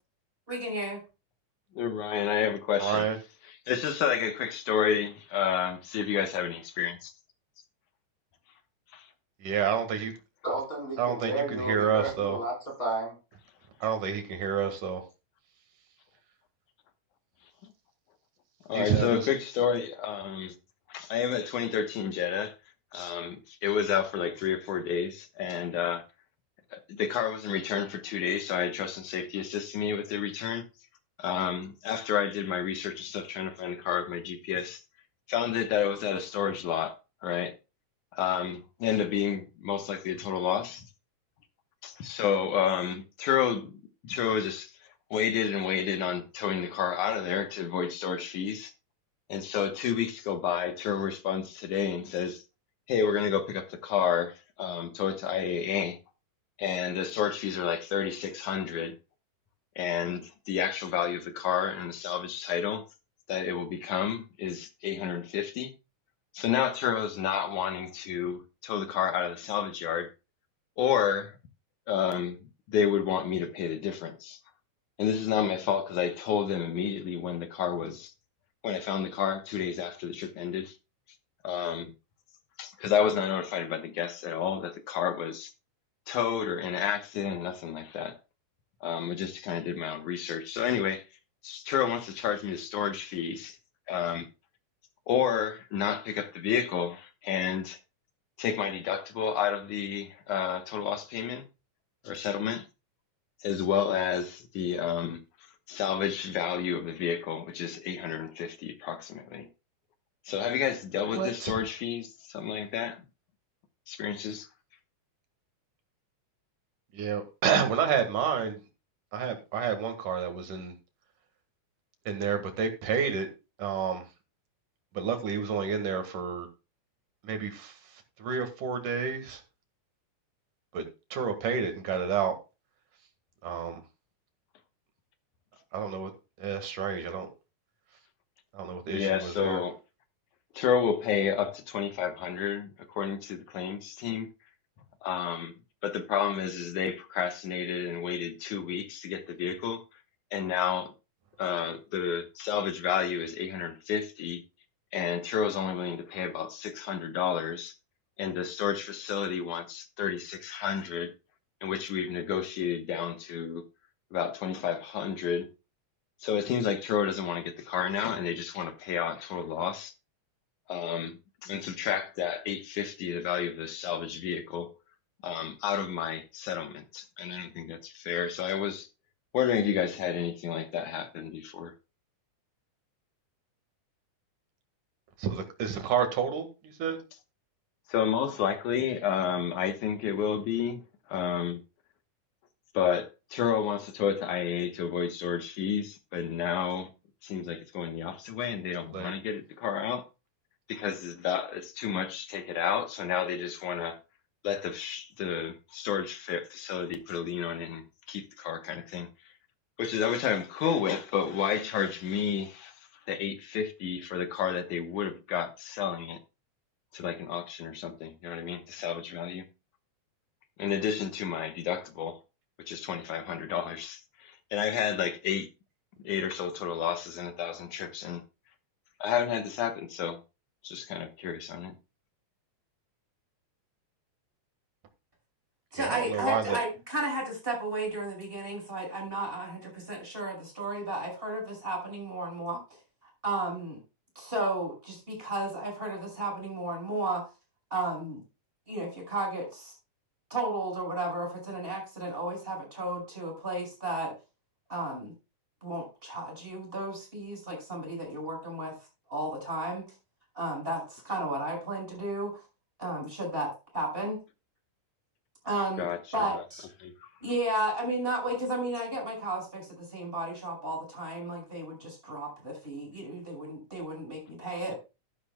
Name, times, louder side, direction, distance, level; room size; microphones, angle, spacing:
voice 1, 0.5-1.0 235.7-242.6 243.2-243.8 244.2-247.3 247.7-248.2 248.7-249.7 250.3-254.1 254.7-255.1 255.6-258.7 259.1-259.8 260.4-262.4 262.8-264.2 265.4-265.9 266.1-266.7 267.2-274.8, right 1 dB, 15° right, 6.0 m, -33 dB
voice 2, 1.8-3.1 3.7-7.1 8.9-9.1 17.6-17.7 18.7-20.6 20.9-22.5 22.9-26.0 26.7-30.7 31.2-34.8 35.3-37.5 38.1-40.9 41.8-43.7 44.0-44.7 45.1-48.7 49.3-52.4 52.9-56.0 56.6-59.0 59.8-62.8 63.3-65.7 66.3-70.1 70.8-71.4 71.9-72.4 72.7-74.4 75.0-78.1 78.6-80.8 81.4-81.9 82.6-85.5 86.1-88.2 88.8-91.0 91.4-93.6 93.9-94.3 95.1-97.8 98.4-101.5 102.0-102.7 103.4-105.2 105.7-109.5 110.3-113.0 113.9-114.5 138.9-139.8 140.5-144.3 145.0-145.6 145.8-149.8 150.3-150.9 151.4-154.4 154.9-157.7 158.2-161.1 161.6-163.6 164.1-165.5 166.2-169.9 170.7-174.7 175.2-178.9 179.3-181.7 187.9-191.6 192.7-196.9 197.2-200.1 200.7-204.0 204.4-209.1 209.8-212.8 213.1-216.2 216.9-219.5 220.6-222.2 222.6-225.5 226.0-228.2 229.0-230.2 230.6-231.8 265.8-266.3 266.8-267.1, left 8 dB, 75° left, 2.5 m, -30 dB
voice 3, 2.8-3.2 9.4-10.1 11.0-12.4 13.8-15.0 18.7-19.2 111.1-111.5 116.9-118.6 119.1-120.7 122.1-123.3 123.6-124.0 124.9-126.5 127.2-127.8 128.2-129.4 130.7-130.8 131.1-132.3 133.4-133.8 135.7-136.1 136.4-137.3 138.5-139.6 185.2-187.0 198.9-199.1 235.8-236.6, right 7 dB, 75° right, 3.3 m, -29 dB
voice 4, 10.4-13.1, right 2 dB, 25° left, 4.7 m, -32 dB
12.5 x 11.5 x 2.3 m
omnidirectional pair, 3.7 m